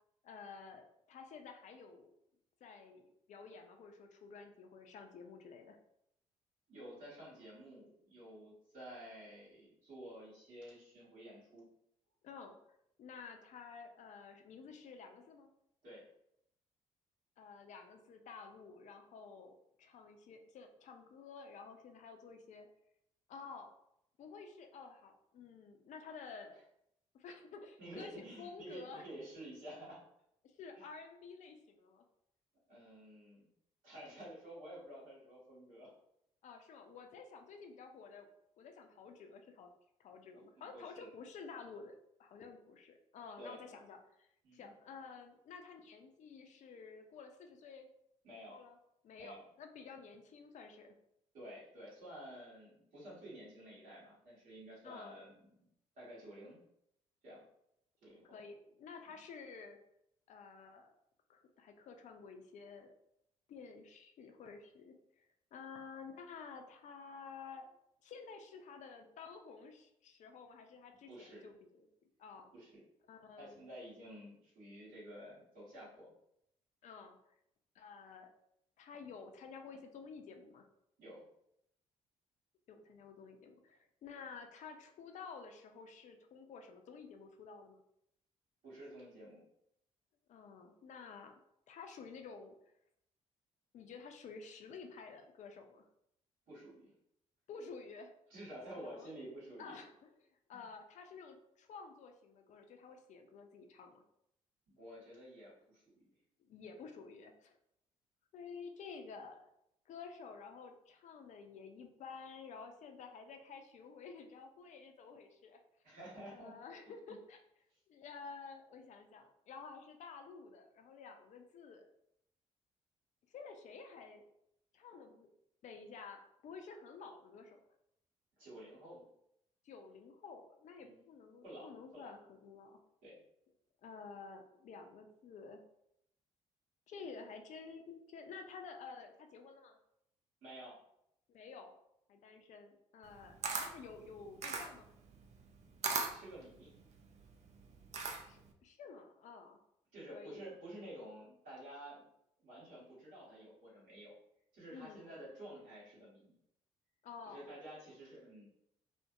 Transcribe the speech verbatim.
呃，他现在还有在表演吗？或者说出专辑或者上节目之类的？有在上节目，有在做一些巡回演出。哦，那他呃名字是两个字吗？对，呃，两个字大陆，然后唱一些现唱歌，然后现在还有做一些哦，不会是哦好，嗯，那他的你可以，歌曲风你可以，格你可以试一下。是 R and B 类型的吗？嗯，坦率的说，我也不知道他是什么风格。啊，是吗？我在想最近比较火的，我在想陶喆是陶陶喆吗？好像陶喆不是，不是大陆的，好像不是。哦，那我再对，想想，行，嗯，呃，那他年纪是过了四十岁，没有，过了没有？没有，那比较年轻算是。对对，算不算最年轻那一代吧？但是应该嗯，算大概九零这样，九零后。可以。那他是呃客还客串过一些电视或者是啊、呃那他现在是他的当红时时候吗？还是他之不是，前就比较哦不是，他现嗯在已经属于这个走下坡。嗯呃，他有参加过一些综艺节目吗？有，有参加过综艺节目。那他出道的时候是通过什么综艺节目出道的吗？不是综艺节目。嗯，那他属于那种，你觉得他属于实力派的歌手吗？不属于，不属于。至少在我心里不属于。啊，呃，他是那种创作型的歌手，就是他会写歌自己唱吗？我觉得也不属于。也不属于。嘿，这个歌手，然后唱的也一般，然后现在还在开巡回演唱会，这怎么回事？呃，呃，我想想，然后还是大陆的，然后两个字，现在谁还唱的不？等一下，不会是很老的歌手吧？九零后。九零后，那也嗯，不能不老不能算不老。很老。对，呃，两个字，这个还真真。那他的呃，他结婚了吗？没有。没有，还单身。呃，那有有对象吗？是个谜。是吗？啊、就是不可以。是不是那种大家完全不知道他有或者没有，就是他现嗯，在的状态是个谜，就是哦，大家其实是嗯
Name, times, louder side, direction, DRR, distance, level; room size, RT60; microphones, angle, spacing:
voice 1, 0.2-2.1 2.6-5.8 12.2-12.6 13.0-15.5 17.4-22.7 23.3-23.7 24.2-26.6 27.1-29.0 30.4-32.0 36.4-38.3 38.6-39.7 40.0-47.9 48.5-48.8 49.0-50.9 54.8-55.2 58.2-59.8 60.3-60.9 61.3-62.9 63.5-67.7 68.0-72.5 73.1-73.7 76.8-77.2 77.7-78.3 78.8-80.7 82.7-87.8 90.3-91.4 91.7-92.6 93.7-95.9 97.5-98.1 98.8-99.1 99.6-99.9 100.5-104.0 106.4-107.6 108.3-109.5 109.9-115.6 116.3-117.4 117.9-121.9 123.3-124.3 124.7-125.3 125.6-127.6 129.6-132.8 133.8-135.6 136.9-139.8 141.3-141.7 142.1-144.9 148.2-149.6 150.1-150.5 154.7-155.1 157.0-157.4, left 5 dB, 50° left, 5 dB, 0.4 m, -52 dB
voice 2, 6.7-11.7 15.8-16.0 27.8-30.0 30.8-30.9 32.7-33.4 33.8-35.9 40.6-41.1 43.4-43.8 44.4-44.7 48.2-48.6 49.2-49.5 51.3-55.7 55.9-56.6 57.2-57.4 58.0-58.3 59.0-59.1 71.1-71.5 72.5-72.8 73.4-76.1 81.0-81.2 88.6-89.4 96.5-96.9 98.3-99.8 100.5-100.7 104.7-106.0 115.8-116.5 128.4-129.1 130.8-131.0 131.4-132.1 133.0-133.2 140.4-140.8 146.1-146.7 149.9-152.1 152.4-154.1 154.5-156.3 157.2-158.4, right 1 dB, 65° right, -7 dB, 1.2 m, -51 dB
Camera, 143.0-148.5, right 4 dB, 45° right, 0.4 m, -40 dB
2.6 x 2.1 x 2.5 m, 0.76 s
hypercardioid pair, 45°, 16 cm